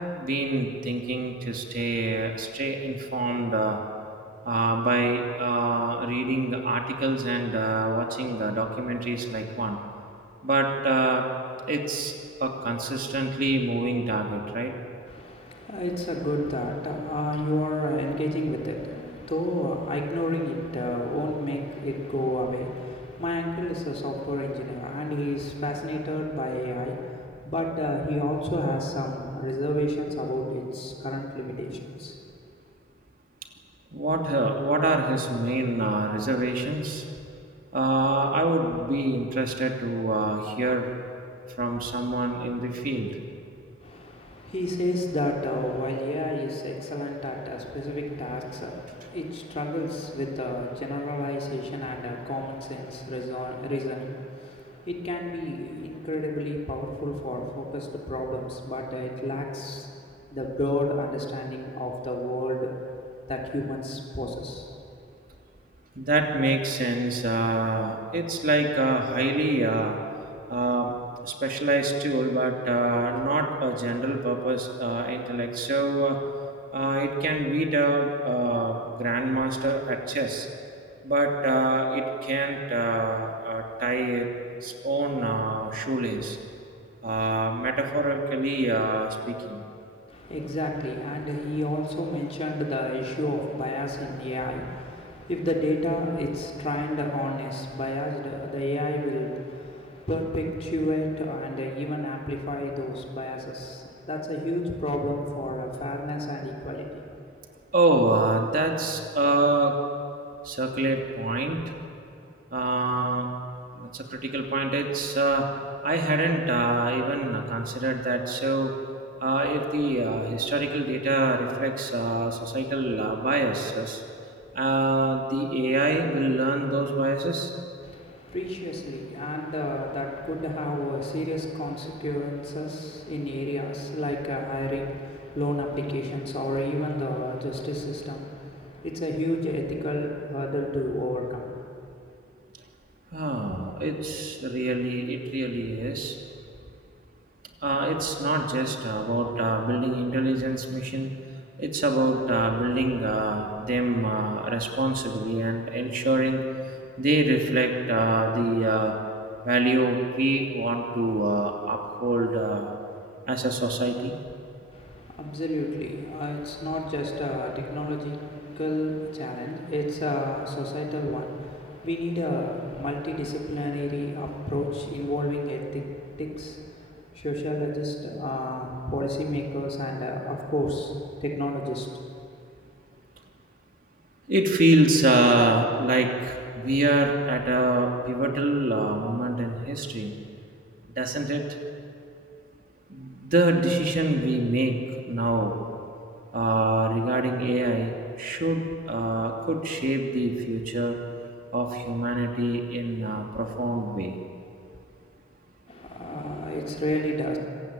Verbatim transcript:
I've been thinking to stay stay informed uh, uh, by uh, reading articles and uh, watching uh, documentaries like one, but uh, it's a consistently moving target, right? It's a good that uh, you are uh, engaging with it. Though uh, ignoring it uh, won't make it go away. My uncle is a software engineer and he is fascinated by A I, but uh, he also has some reservations about its current limitations. What uh, what are his main uh, reservations? Uh, I would be interested to uh, hear from someone in the field. He says that uh, while A I is excellent at uh, specific tasks, uh, it struggles with uh, generalization and uh, common sense reason- reasoning. It can be incredibly powerful for focused problems, but uh, it lacks the broad understanding of the world that humans possess. That makes sense. Uh, it's like a highly uh, uh, specialized tool, but uh, not a general purpose uh, intellect. So uh, uh, it can beat a uh, grandmaster at chess, but uh, it can't uh, uh, tie its own uh, shoelace, uh, metaphorically uh, speaking. Exactly, and he also mentioned the issue of bias in A I. If the data it's trained on is biased, the A I will perpetuate and even amplify those biases. That's a huge problem for uh, fairness and equality. Oh, uh, that's a circulate point. Uh, that's a critical point. It's uh, I hadn't uh, even considered that. So, uh, if the uh, historical data reflects uh, societal uh, biases, uh, the A I will learn those biases. Preciously, and uh, that could have uh, serious consequences in areas like uh, hiring, loan applications, or even the justice system. It's a huge ethical hurdle to overcome. Ah, it's really, it really is. Uh, it's not just about uh, building intelligence machine. It's about uh, building uh, them uh, responsibly and ensuring they reflect uh, the uh, value we want to uh, uphold uh, as a society. Absolutely. Uh, it's not just a technological challenge, it's a societal one. We need a multidisciplinary approach involving ethics, sociologists, uh, policymakers, and uh, of course, technologists. It feels uh, like we are at a pivotal uh, moment in history, doesn't it? The decision we make now uh, regarding A I should uh, could shape the future of humanity in a profound way. Uh, it really does.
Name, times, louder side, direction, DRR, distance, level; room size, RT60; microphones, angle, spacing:
voice 1, 0.0-3.8 4.4-9.8 10.4-11.3 11.7-12.1 12.4-14.7 33.9-37.0 37.7-40.9 41.6-43.1 66.0-70.0 70.5-70.9 71.2-76.2 76.7-80.5 81.0-84.3 84.6-86.4 87.0-89.6 107.7-109.7 110.4-111.6 112.5-113.3 113.7-115.5 115.8-118.7 119.2-124.0 124.5-127.5 143.1-146.2 147.6-151.1 151.6-156.4 156.7-159.0 159.4-162.7 163.3-164.1 184.3-190.1 191.0-191.4 192.9-194.8 195.1-195.6 196.3-201.0 201.5-204.2, right 2 dB, 50° right, 3 dB, 2.8 m, -25 dB
voice 2, 15.1-32.3 43.8-59.9 60.3-62.7 63.3-64.7 90.1-107.0 127.8-141.5 164.7-181.9 205.7-207.4, left 1 dB, 35° left, 1 dB, 3.5 m, -30 dB
26.5 x 23.0 x 9.1 m, 2.6 s
head